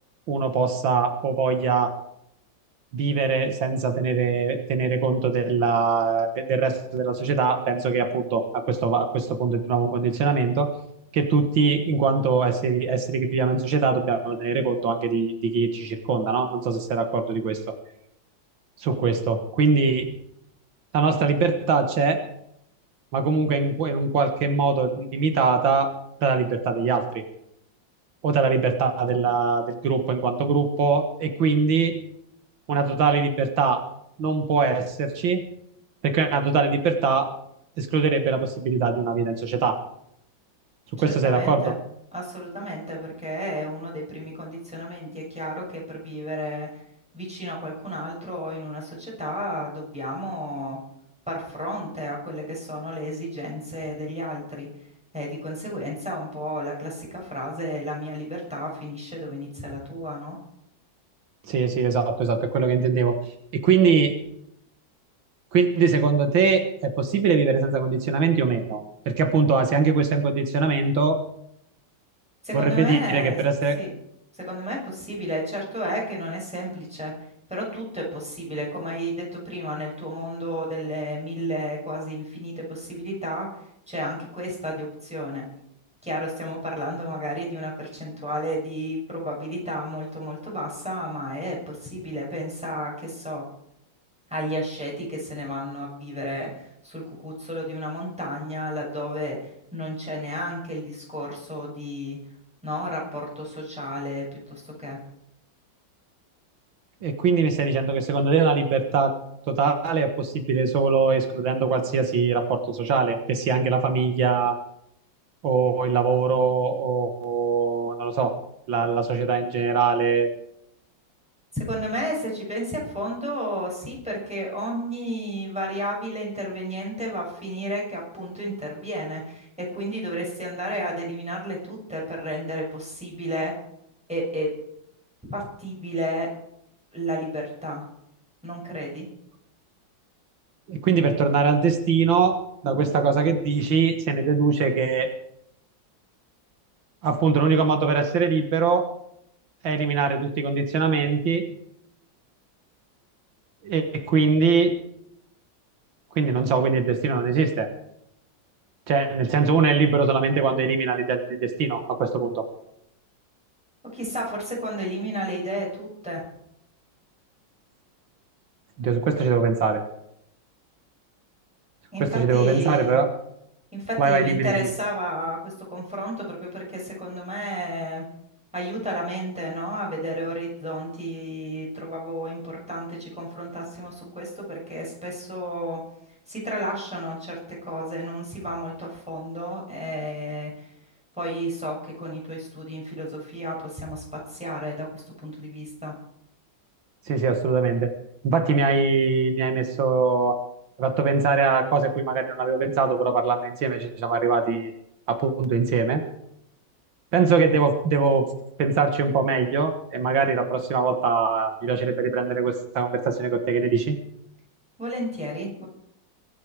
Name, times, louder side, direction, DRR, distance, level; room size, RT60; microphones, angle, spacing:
voice 1, 0.3-1.9 2.9-10.7 11.1-17.7 18.8-20.1 20.9-22.2 23.1-25.9 26.2-27.2 28.2-31.9 32.7-33.8 34.2-35.4 36.0-37.3 37.8-39.8 40.9-41.8 61.5-63.2 63.5-64.1 65.5-71.2 72.5-73.8 107.0-109.1 109.5-114.6 115.4-118.3 118.7-120.3 140.7-145.1 147.0-148.9 149.6-151.4 153.6-154.7 156.2-157.7 158.9-162.5 168.8-169.8 172.0-173.1 174.0-174.7 197.1-197.9 198.2-200.4 200.8-204.7 205.1-206.0 207.1-208.3 208.6-214.0, right 5 dB, 85° right, 7 dB, 2.2 m, -22 dB
voice 2, 41.2-41.7 42.1-46.8 47.1-50.8 51.3-54.7 55.1-60.4 72.4-73.4 73.8-73.9 74.3-77.1 77.5-83.5 83.9-85.4 86.0-93.4 94.3-99.4 99.7-102.2 102.6-105.0 121.5-133.5 134.1-134.5 135.3-136.3 136.9-137.9 138.4-139.1 163.9-166.2 171.9-173.1 173.7-178.0 178.5-185.8 186.3-187.4 187.6-190.5 191.2-195.9 214.8-215.7, equal, 5° right, -2 dB, 6.9 m, -32 dB
23.5 x 9.7 x 4.8 m, 0.76 s
omnidirectional pair, 2.0 m